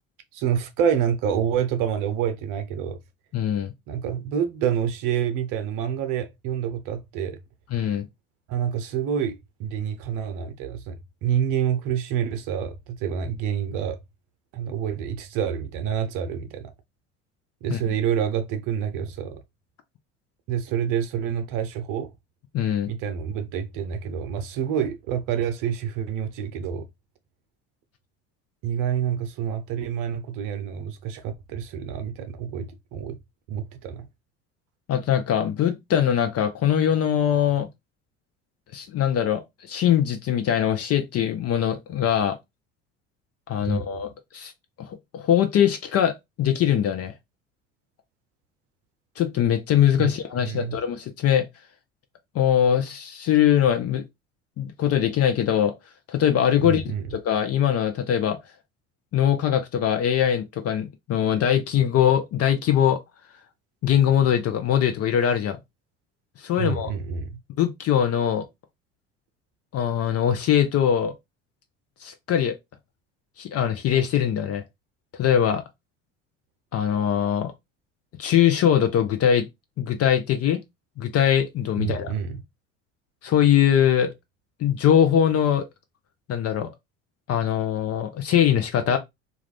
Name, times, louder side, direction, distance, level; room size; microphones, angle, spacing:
voice 1, 0.3-3.0 3.9-7.4 8.5-14.0 14.5-16.7 17.6-19.4 20.5-22.1 22.9-26.9 28.6-33.2 33.5-34.1 43.6-43.9 50.0-50.8 56.6-57.2 66.6-67.4 81.7-82.4, right 8 dB, 60° right, 0.7 m, -28 dB
voice 2, 3.3-3.7 7.7-8.1 17.7-17.8 22.5-22.9 34.9-37.7 38.7-42.4 43.5-44.5 44.8-47.1 49.2-51.5 52.3-54.0 54.6-55.7 56.1-56.8 57.1-58.4 59.1-63.0 63.8-65.6 66.4-66.9 67.6-68.5 69.7-71.1 72.0-72.5 73.4-74.6 75.2-75.6 76.7-77.5 78.2-79.5 79.8-80.6 81.0-82.1 83.2-84.1 84.6-85.7 86.3-86.7 87.3-89.0, left 9 dB, 40° left, 0.6 m, -22 dB
2.3 x 2.1 x 3.3 m
hypercardioid pair, 65°, 37 cm